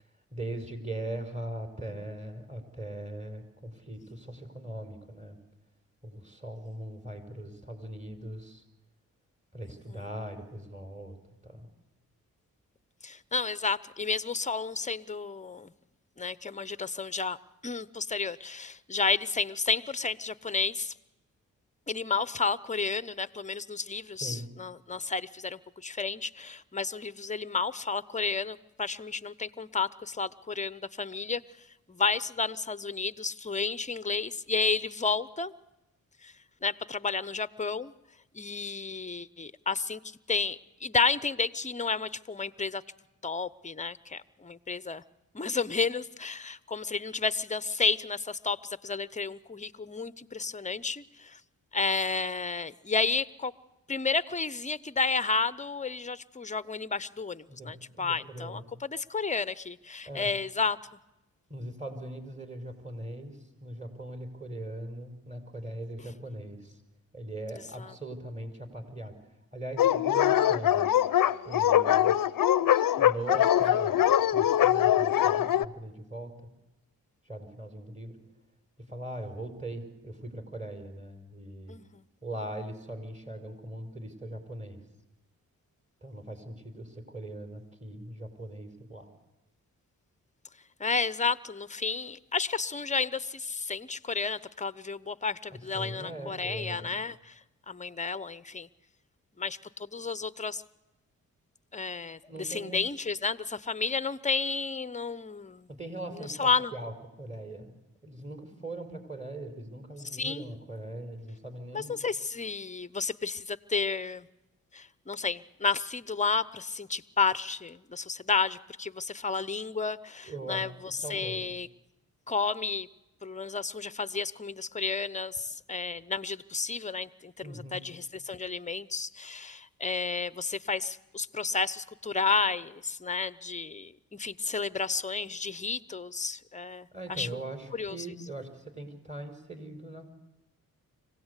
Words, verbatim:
desde guerra até, até conflito socioeconômico, né? O Solomon vai para os Estados Unidos para estudar e depois volta e tal. Não, exato. E mesmo o Solomon sendo, né, que é uma geração já posterior, já ele sendo cem por cento japonês, ele mal fala coreano, né? Pelo menos nos livros, na, na série fizeram um pouco diferente, mas nos livros ele mal fala coreano, praticamente não tem contato com esse lado coreano da família, vai estudar nos Estados Unidos, fluente em inglês, e aí ele volta, né, para trabalhar no Japão, e assim que tem... E dá a entender que não é uma, tipo, uma empresa tipo, top, né? Que é uma empresa mais ou menos, como se ele não tivesse sido aceito nessas tops, apesar de ele ter um currículo muito impressionante. É, e aí, a primeira coisinha que dá errado, eles já tipo, jogam ele embaixo do ônibus, né? Tipo, ah, então a culpa é desse coreano aqui. É, é, exato. Nos Estados Unidos ele é japonês, no Japão ele é coreano, na Coreia ele é japonês. Ele é exato. Absolutamente apatriado. Aliás, ele de volta, já no finalzinho do livro, ele fala, ah, eu voltei, eu fui para a Coreia, né? E uhum. lá eles só me enxergam como um turista japonês. Então não faz sentido eu ser coreano aqui e japonês lá. É, exato. No fim, acho que a Sunja ainda se sente coreana, até porque ela viveu boa parte da vida dela ainda na Coreia, é, né? A mãe dela, enfim. Mas, tipo, todas as outras é, descendentes, tem... né, dessa família não tem... Não, não tem relação social com a Coreia. Eles nunca foram para a Coreia, eles nunca viram a Coreia, eles não sabem nem... Mas não sei se você precisa ter, não sei, nascido lá para se sentir parte da sociedade, porque você fala a língua, eu né, você então... come, pelo menos a Sun já fazia as comidas coreanas é, na medida do possível, né, em termos uhum. até de restrição de alimentos. É, você faz os processos culturais, né, de, enfim, de celebrações, de ritos. É, é, então, acho, eu acho curioso que, isso. Eu acho que você tem que estar inserido na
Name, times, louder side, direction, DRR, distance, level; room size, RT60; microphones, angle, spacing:
voice 1, 0.3-5.4 6.0-8.6 9.5-11.2 11.4-11.7 24.2-24.5 57.5-58.7 60.1-60.3 61.5-66.7 67.1-69.1 69.5-70.9 71.4-72.2 73.0-74.0 74.3-76.3 77.3-78.1 78.9-81.8 82.2-84.8 86.0-89.1 95.5-96.9 102.3-102.8 105.7-106.9 107.2-107.7 108.0-112.0 120.3-120.7 121.0-121.4 127.4-127.8 136.9-140.1, right 1 dB, 20° right, 6 dB, 5.1 m, -40 dB
voice 2, 9.6-10.1 13.0-15.7 16.2-17.4 17.6-20.9 21.9-31.4 31.9-35.5 36.2-36.3 36.6-37.9 38.3-42.8 43.2-45.0 45.3-51.4 51.7-53.5 53.9-60.8 66.1-66.2 67.5-68.0 81.7-82.0 90.8-97.4 97.7-98.7 99.4-100.6 101.7-105.7 106.1-106.7 110.0-110.5 111.7-114.3 114.7-121.7 122.3-122.9 123.2-137.3 137.7-138.1, left 4 dB, 20° left, 17 dB, 0.8 m, -31 dB
Dog, 69.8-75.7, left 11 dB, 65° left, 0.7 m, -23 dB
25.0 x 17.0 x 8.3 m, 0.95 s
cardioid pair, 50°, 35 cm